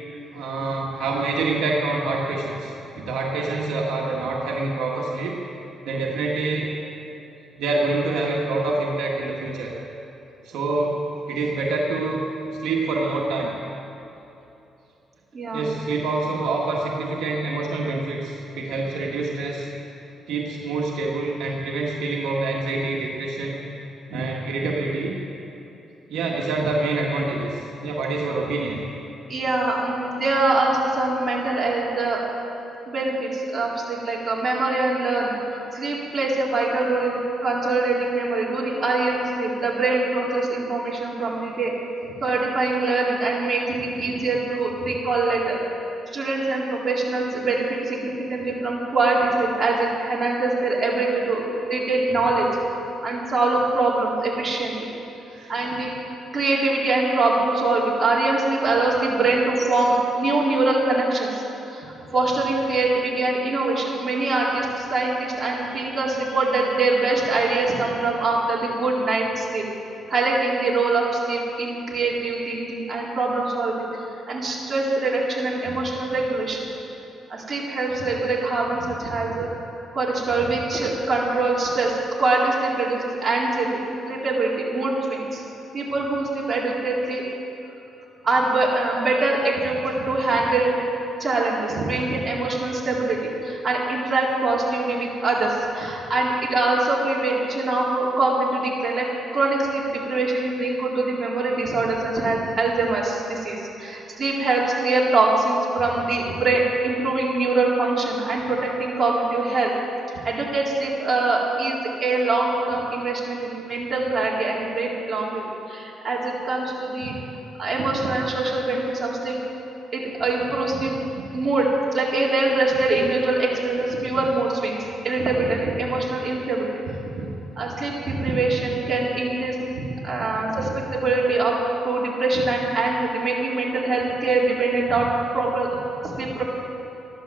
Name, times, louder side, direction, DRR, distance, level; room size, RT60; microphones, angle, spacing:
voice 1, 0.1-5.4 5.9-6.7 7.6-9.7 10.4-10.9 11.3-12.2 12.6-13.5 15.5-19.7 20.3-23.6 24.1-25.2 26.1-28.9 44.0-44.1 44.8-44.9 55.3-55.5 62.0-62.1 75.6-75.8 79.1-79.5 90.0-90.1 91.8-92.2 117.0-117.2 117.8-118.1 120.7-120.9 125.2-125.5 127.0-127.3 127.7-127.8 128.1-128.3 128.7-128.8 129.7-129.9 130.5-130.7 134.9-135.0, right 3 dB, 85° right, -2 dB, 1.8 m, -26 dB
voice 2, 29.3-32.2 32.9-35.4 35.7-41.7 42.2-45.6 46.1-52.5 53.0-54.9 55.5-55.9 56.3-61.4 61.7-61.8 62.1-69.6 70.1-73.8 74.3-76.6 77.3-79.5 79.9-83.8 84.1-85.4 85.7-87.2 88.2-90.7 91.2-99.1 99.3-109.7 110.1-117.1 117.6-119.4 119.9-121.0 121.3-124.8 125.0-126.7 127.6-129.6 130.0-131.6 131.8-135.7 136.0-136.4, right 3 dB, 35° right, -4 dB, 4.0 m, -23 dB
14.5 x 11.5 x 7.7 m, 2.9 s
cardioid pair, 90°, 0 cm